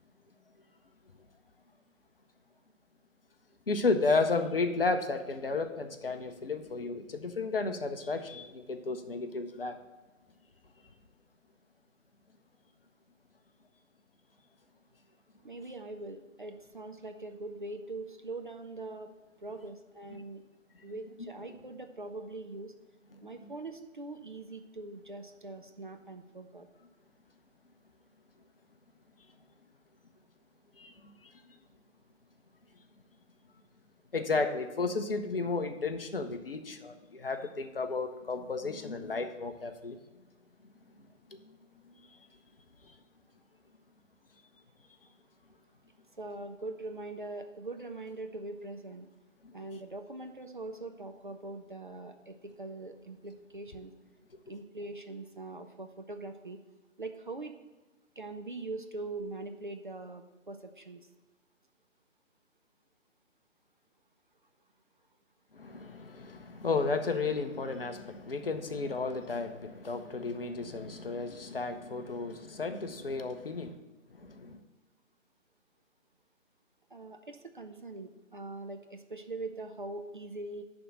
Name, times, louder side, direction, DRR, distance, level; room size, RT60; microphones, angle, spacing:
voice 1, 3.7-9.8 23.2-23.3 30.8-30.9 31.2-31.3 34.1-40.0 42.8-42.9 65.5-73.7 74.2-74.6, left 3 dB, 45° left, 8 dB, 0.7 m, -33 dB
voice 2, 15.4-19.1 19.4-20.4 20.8-22.7 23.2-26.7 46.2-49.1 49.5-53.9 54.5-56.6 57.0-57.6 58.2-61.1 76.9-80.6, right 2 dB, 40° right, 5 dB, 0.5 m, -42 dB
10.0 x 3.5 x 6.5 m, 1.2 s
figure-of-eight pair, 145°, 40 cm